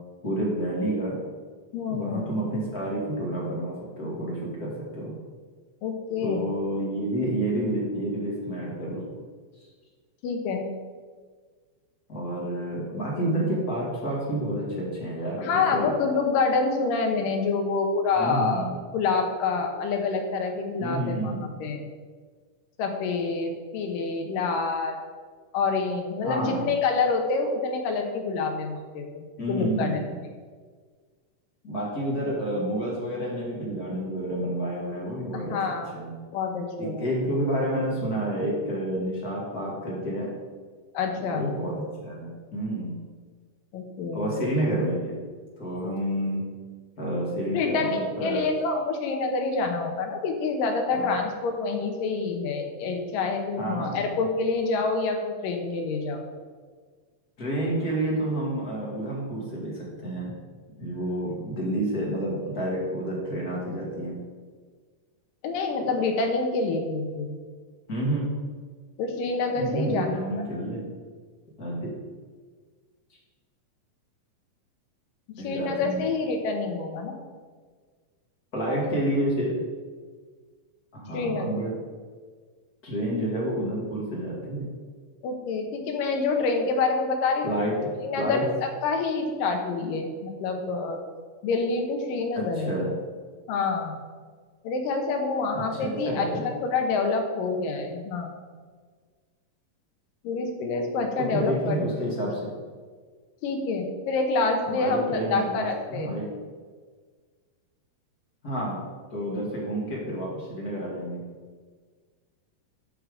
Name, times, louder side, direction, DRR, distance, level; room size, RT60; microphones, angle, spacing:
voice 1, 0.2-1.2 1.9-5.1 6.2-9.0 12.1-15.9 18.2-18.7 20.8-21.5 26.2-26.7 29.4-30.1 31.6-36.1 36.8-40.3 41.2-43.0 44.1-45.2 45.6-46.4 47.0-48.5 50.9-51.1 53.6-54.1 57.4-60.3 60.8-64.1 67.9-68.2 69.5-70.9 71.6-71.9 75.4-76.1 78.5-79.6 80.9-81.7 82.8-84.7 87.4-87.7 88.2-88.4 92.3-92.9 95.5-96.5 101.2-102.4 104.7-106.3 108.4-108.8 109.1-111.2, right 1 dB, 30° left, -4 dB, 2.0 m, -29 dB
voice 2, 1.7-2.3 5.8-6.5 10.2-10.7 15.4-18.7 18.9-21.3 21.6-21.8 22.8-25.0 25.5-30.0 35.3-36.0 36.3-37.0 40.9-41.5 43.7-44.4 47.5-56.2 65.4-67.4 69.0-70.5 75.4-77.2 81.1-81.5 85.2-87.6 88.0-88.4 88.8-91.0 91.4-92.7 93.5-94.0 94.6-98.3 100.2-101.8 103.4-106.1, left 4 dB, 75° left, 4 dB, 2.7 m, -27 dB
11.5 x 5.0 x 5.1 m, 1.5 s
omnidirectional pair, 4.0 m